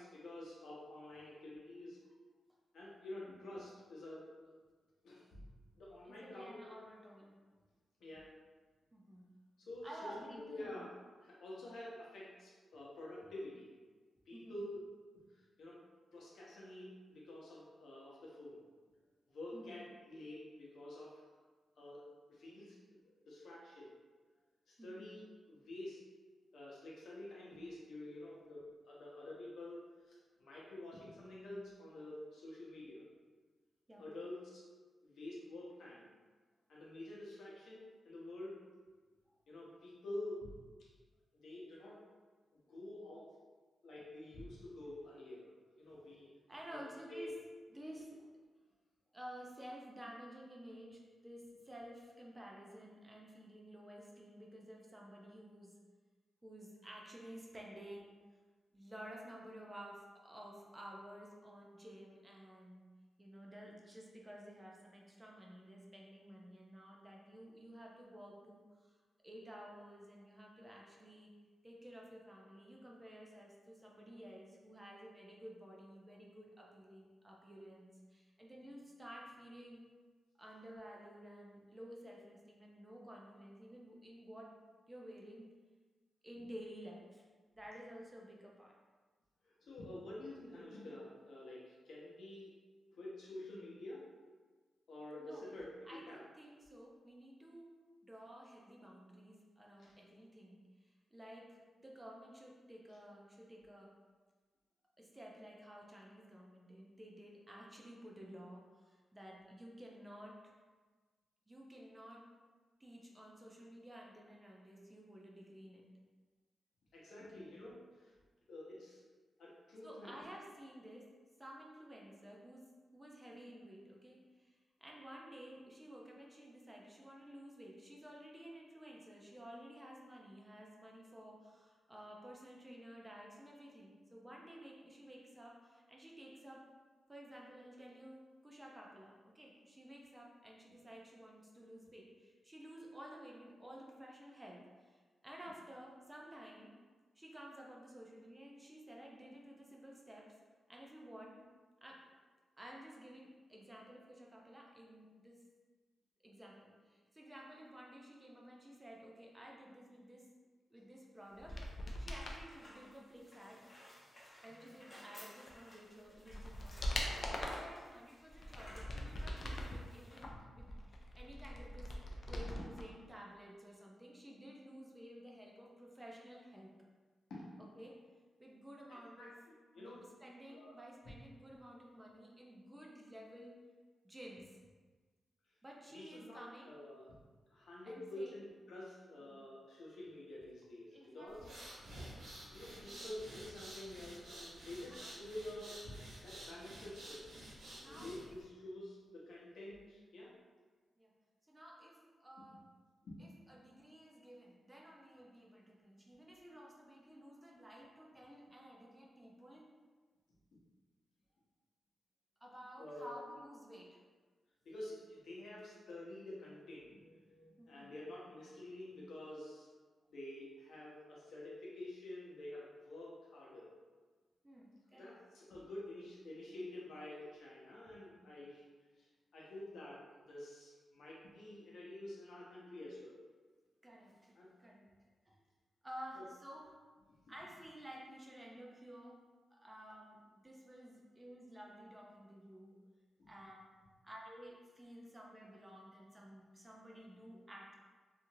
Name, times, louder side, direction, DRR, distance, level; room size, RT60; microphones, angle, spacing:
voice 1, 0.0-2.0 2.7-4.5 5.0-5.5 5.8-6.6 6.9-7.0 8.0-8.3 9.6-10.9 11.2-13.7 14.3-14.8 15.1-15.2 15.6-15.8 16.1-18.6 19.3-21.2 21.8-23.9 24.7-26.0 26.5-29.8 30.1-33.1 34.0-34.6 35.0-36.1 36.7-38.7 39.5-40.5 40.8-40.9 41.3-42.0 42.5-43.3 43.8-45.5 45.8-46.3 46.7-46.8 47.1-47.3 89.4-92.6 92.9-94.1 94.9-96.2 99.8-99.9 116.9-117.7 118.0-118.1 118.5-119.0 119.4-120.2 164.5-164.7 172.5-172.6 177.3-177.6 179.2-179.3 179.7-180.1 180.5-180.7 185.9-187.1 187.5-191.4 192.5-197.3 197.8-200.3 203.0-203.2 210.5-210.6 212.8-213.2 214.6-219.7 220.1-223.7 225.0-228.6 229.3-230.0 230.3-233.2 234.4-234.5 243.2-243.3, left 1 dB, 80° left, -5 dB, 0.8 m, -49 dB
voice 2, 6.0-7.4 8.9-9.3 9.8-10.8 14.3-14.6 19.5-19.7 24.8-25.0 33.9-34.0 45.9-46.0 46.5-47.3 47.7-48.3 49.1-55.8 56.4-58.2 58.7-62.9 63.2-69.0 69.2-71.3 71.6-79.8 80.4-84.6 84.9-85.5 86.2-87.2 87.5-88.7 95.2-95.4 95.8-97.7 98.0-101.6 101.8-103.9 105.0-110.4 111.5-112.3 112.8-115.9 117.3-117.5 119.8-121.1 121.4-122.6 122.9-124.6 124.8-136.6 137.1-146.7 147.2-150.3 150.7-151.4 151.8-152.0 152.6-155.4 156.2-160.3 160.7-163.6 164.4-167.1 167.4-171.9 172.2-176.7 177.8-178.0 178.4-179.4 179.8-183.6 184.0-184.6 185.6-186.7 187.8-188.4 189.2-189.4 190.9-191.5 194.8-195.1 197.7-198.4 201.0-201.1 201.5-202.6 203.2-209.7 212.4-214.0 217.6-217.9 224.4-225.2 227.9-228.0 233.8-234.9 235.3-235.4 235.8-236.7 237.3-239.2 239.5-242.7 243.3-243.6 244.0-247.7, equal, 15° right, -2 dB, 0.5 m, -53 dB
sound 1, 161.2-170.3, left 1 dB, 30° left, 0.8 m, -59 dB
sound 2, 161.4-162.4 165.5-165.6 166.0-167.7 168.3-169.8 170.2-172.8 173.1-173.2, left 1 dB, 45° left, 0.4 m, -42 dB
sound 3, 191.3-198.4, right 1 dB, 75° right, 0.8 m, -51 dB
2.9 x 2.5 x 2.7 m, 1.4 s
cardioid pair, 95°, 0 cm